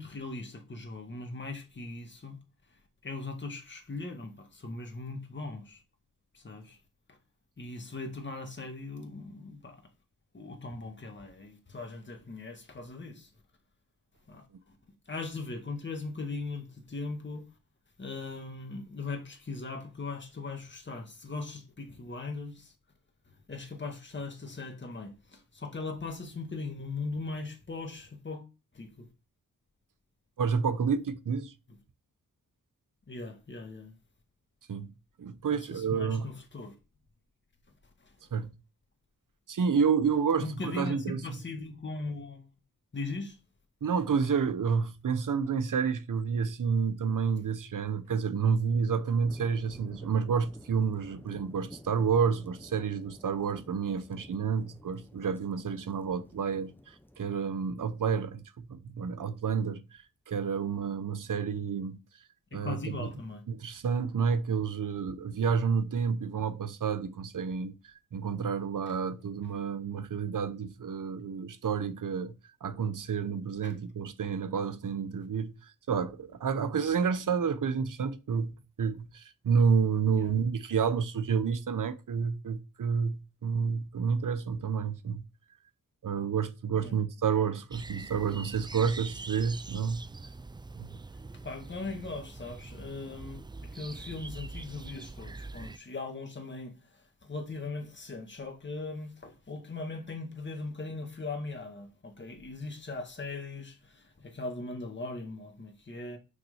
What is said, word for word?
realista com o jogo, mas mais que isso, é os atores que escolheram, pá, que são mesmo muito bons, percebes? E isso veio tornar a série pá, o tão bom que ela é, e toda a gente a conhece por causa disso. Pá. Hás de ver, quando tiveres um bocadinho de tempo, hum, vai pesquisar, porque eu acho que tu vais gostar. Se gostas de Peaky Blinders, és capaz de gostar desta série também. Só que ela passa-se um bocadinho num mundo mais pós-apocalíptico. Pós-apocalíptico, dizes? Yeah, yeah, yeah. Sim. Depois, uh... mais no futuro. Certo. Sim, eu, eu gosto um de... Um bocadinho assim parecido com o... Diz isso? Não, estou a dizer, pensando em séries que eu vi assim também desse género, quer dizer, não vi exatamente séries assim desse género, mas gosto de filmes, por exemplo, gosto de Star Wars, gosto de séries do Star Wars, para mim é fascinante, gosto, já vi uma série que se chamava Outlier, que era, um, Outlier, desculpa, Outlander, que era uma, uma série é quase uh, igual também. Interessante, não é? Que eles uh, viajam no tempo e vão ao passado e conseguem encontrar lá toda uma, uma realidade uh, histórica a acontecer no presente e que eles têm, na qual eles têm de intervir. Sei lá, há, há coisas engraçadas, coisas interessantes que, no, no irreal, no surrealista, não é? que, que, que, que me interessam também. Sim. Uh, gosto, gosto muito de Star Wars, gosto de Star Wars, não sei se gostas, se vês, não? Pá, eu também gosto, sabes? Uh, aqueles filmes antigos eu vi-os todos, e alguns também relativamente recentes, só que um, ultimamente tenho perdido um bocadinho o fio à meada, ok? Existe já séries, aquela do Mandalorian, como é que é?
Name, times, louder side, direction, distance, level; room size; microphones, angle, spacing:
voice 1, 0.0-2.4 3.0-5.8 6.3-6.8 7.6-9.8 10.3-13.3 14.3-14.8 15.1-17.5 18.0-22.7 23.5-28.5 28.7-29.1 33.1-33.9 35.5-36.8 38.0-38.2 40.4-42.5 42.9-43.4 62.5-63.4 73.6-73.7 80.2-80.3 86.7-86.9 91.4-106.2, left 3 dB, 35° left, 2.0 m, -39 dB
voice 2, 30.4-31.5 34.7-34.9 35.2-36.3 38.3-38.5 39.5-41.2 43.8-62.0 62.5-63.1 63.5-72.3 72.6-85.2 86.0-90.1 90.8-90.9, right 6 dB, 70° right, 1.0 m, -30 dB
sound 1, 49.3-57.3, left 1 dB, 5° left, 0.7 m, -52 dB
sound 2, 87.7-95.8, right 3 dB, 15° right, 0.3 m, -44 dB
6.1 x 5.8 x 5.6 m
wide cardioid pair, 125°, 33 cm